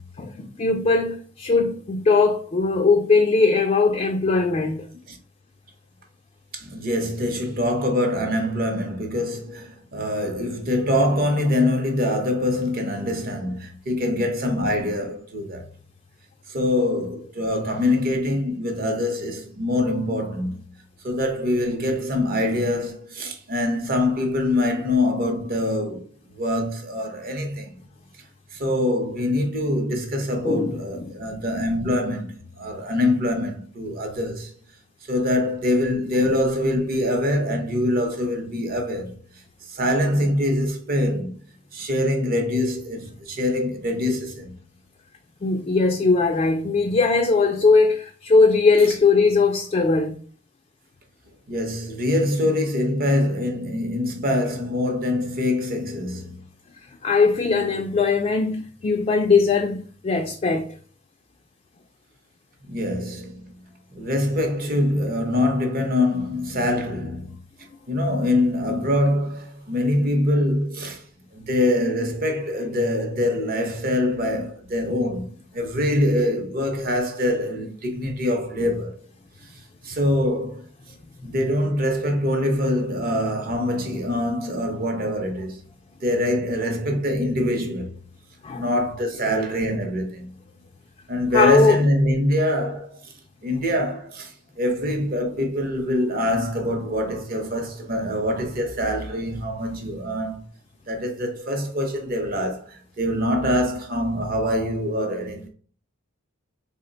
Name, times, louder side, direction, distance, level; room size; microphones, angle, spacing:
voice 1, 0.2-4.9 30.4-30.7 45.4-50.2 57.0-60.7 88.4-88.7 91.3-91.8, left 4 dB, 30° left, 0.3 m, -20 dB
voice 2, 6.5-15.7 16.5-20.7 21.0-26.0 26.3-27.8 28.5-34.5 35.1-41.4 41.7-44.5 51.5-56.4 62.7-63.6 63.9-67.4 67.9-71.1 71.3-79.0 79.4-79.5 79.8-80.6 81.2-85.6 86.0-88.0 88.6-90.3 91.1-93.1 93.4-100.4 100.9-105.5, left 1 dB, 45° right, 0.7 m, -24 dB
3.7 x 2.1 x 3.8 m
head